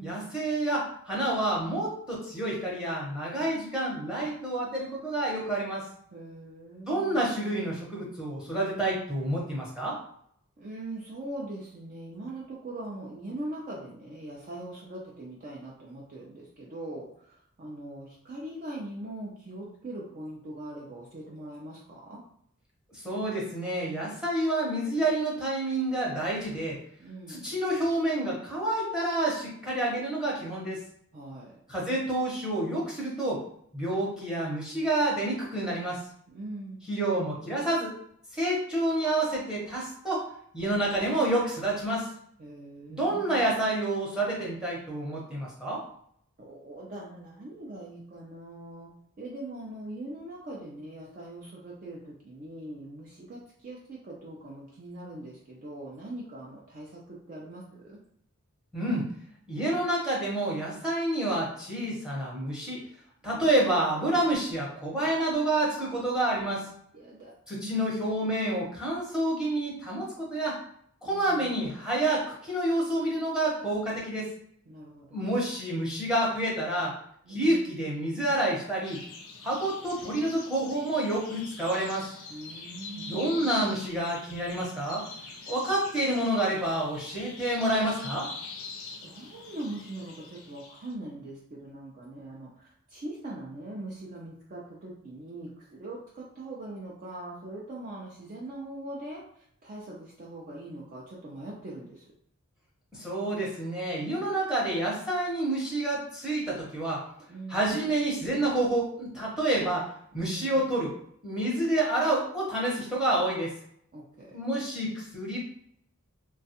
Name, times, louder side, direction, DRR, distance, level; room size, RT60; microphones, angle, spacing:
voice 1, 0.0-5.9 6.9-10.0 22.9-26.8 27.3-30.8 31.7-33.4 33.7-36.0 36.9-37.9 38.3-40.3 40.5-42.1 42.9-45.8 58.7-59.1 59.5-62.8 63.2-66.7 67.5-70.6 71.0-74.3 75.1-77.0 77.3-79.0 79.4-82.1 82.9-85.1 85.5-88.3 102.9-107.0 107.5-110.9 111.2-113.5 114.3-115.4, right 1 dB, 5° right, -5 dB, 0.7 m, -28 dB
voice 2, 6.1-7.3 10.6-22.2 27.0-27.6 31.1-31.6 36.3-36.9 42.4-43.6 46.4-48.9 49.2-58.0 63.2-63.6 66.9-68.0 71.0-71.5 74.7-75.3 77.3-77.8 82.3-83.5 89.0-102.0 107.3-107.9 110.2-110.7 113.9-114.4, right 1 dB, 40° right, -4 dB, 0.4 m, -41 dB
sound 1, 78.8-90.9, left 3 dB, 65° left, 0.5 m, -44 dB
3.1 x 2.3 x 2.7 m, 0.67 s
head